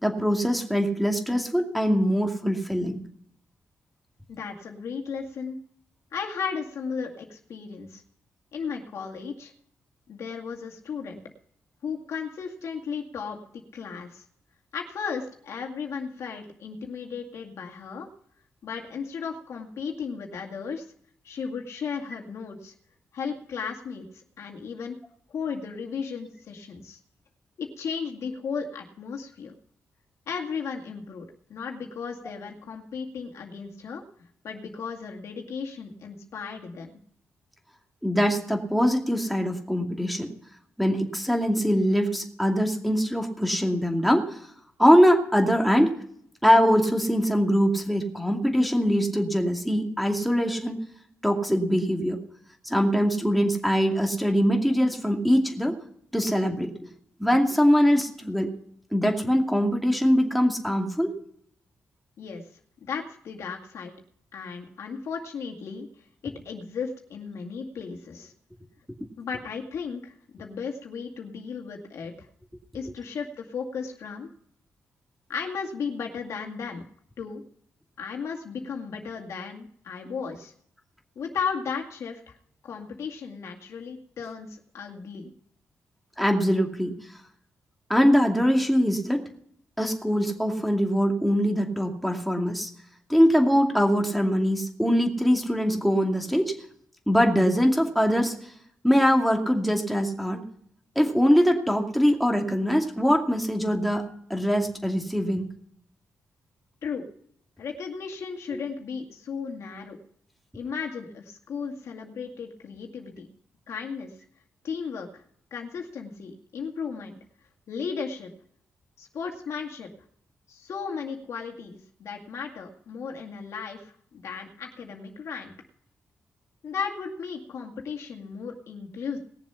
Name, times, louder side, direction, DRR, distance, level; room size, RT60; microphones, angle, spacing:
voice 1, 0.0-3.0 38.0-40.3 40.8-44.4 44.8-46.0 46.4-50.8 51.2-52.2 52.7-55.8 56.1-56.7 57.2-58.5 58.9-61.1 86.2-87.0 87.9-89.2 89.8-92.7 93.1-96.5 97.1-98.4 98.8-100.4 101.0-104.0 104.3-105.5 108.5-108.6, equal, ahead, 1 dB, 2.4 m, -22 dB
voice 2, 4.3-5.6 6.1-8.0 8.5-9.5 10.1-11.2 11.8-14.2 14.7-18.1 18.6-20.9 21.2-22.7 23.1-25.0 25.3-27.0 27.6-29.5 30.3-34.0 34.4-37.0 62.2-62.4 62.8-63.9 64.3-65.9 66.2-68.3 69.2-72.3 72.7-74.3 75.3-76.8 77.2-77.4 78.0-80.5 81.2-82.4 82.6-85.3 106.8-107.1 107.6-110.0 110.5-113.3 113.7-114.1 114.6-115.2 115.5-117.1 117.7-118.3 119.0-119.9 120.5-125.5 126.6-129.2, left 6 dB, 70° left, 1 dB, 2.1 m, -35 dB
19.5 x 7.3 x 5.7 m, 0.65 s
cardioid pair, 120°, 5 cm